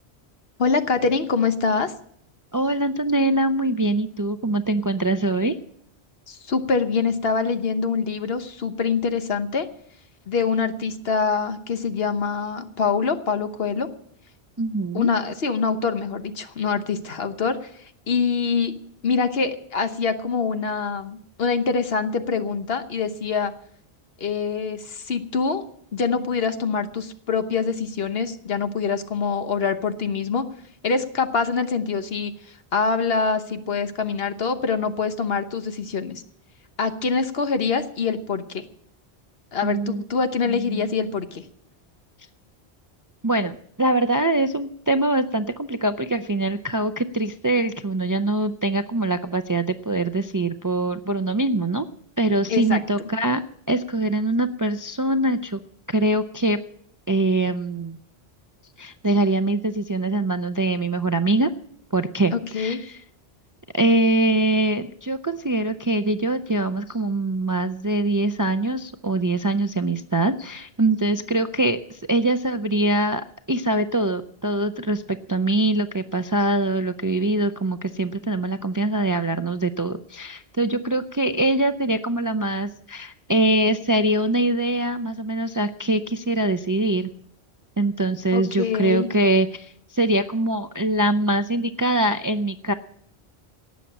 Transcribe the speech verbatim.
Hola Katherine, ¿cómo estás? Hola Antonella, muy bien. ¿Y tú cómo te encuentras hoy? Súper bien, estaba leyendo un libro súper interesante de un artista que se llama Paulo, Paulo Coelho, Ujú. una, sí, un autor, mejor dicho, no artista, autor. Y mira que hacía como una, una interesante pregunta y decía, eh, si tú ya no pudieras tomar tus propias decisiones, ya no pudieras como obrar por ti mismo, eres capaz en el sentido, si hablas, si puedes caminar, todo, pero no puedes tomar tus decisiones. ¿A quién escogerías y el por qué? A ver, ¿tú, Mm, tú a quién elegirías y el por qué? Bueno, la verdad es un tema bastante complicado porque al fin y al cabo qué triste el que uno ya no tenga como la capacidad de poder decidir por, por uno mismo, ¿no? Pero si me Exacto. toca escoger en una persona, yo creo que em, dejaría mis decisiones en manos de mi mejor amiga. ¿Por qué? Ok, Eh, yo considero que ella y yo llevamos como más de diez años o diez años de amistad, entonces creo que ella sabría y sabe todo, todo respecto a mí, lo que he pasado, lo que he vivido, como que siempre tenemos la confianza de hablarnos de todo. Entonces yo creo que ella sería como la más, eh, se haría una idea más o menos a qué quisiera decidir. Entonces ok. yo creo que sería como la más indicada en mi caso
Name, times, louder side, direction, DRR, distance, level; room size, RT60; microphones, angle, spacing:
voice 1, 0.6-1.9 6.3-9.7 10.3-13.9 14.9-18.7 19.0-23.5 24.2-25.6 25.9-30.5 30.8-36.2 36.8-38.6 39.5-41.4 52.5-52.8 62.3-62.8 88.3-89.1, left 5 dB, 65° left, 9 dB, 1.3 m, -24 dB
voice 2, 2.5-5.6 14.6-15.1 39.6-40.0 40.5-40.9 43.2-51.9 52.2-53.4 53.7-55.6 55.9-56.6 57.1-58.0 58.8-61.5 61.9-63.0 63.7-87.1 87.8-92.7, right 2 dB, 30° right, 9 dB, 0.4 m, -23 dB
17.5 x 7.2 x 8.6 m, 0.68 s
omnidirectional pair, 1.1 m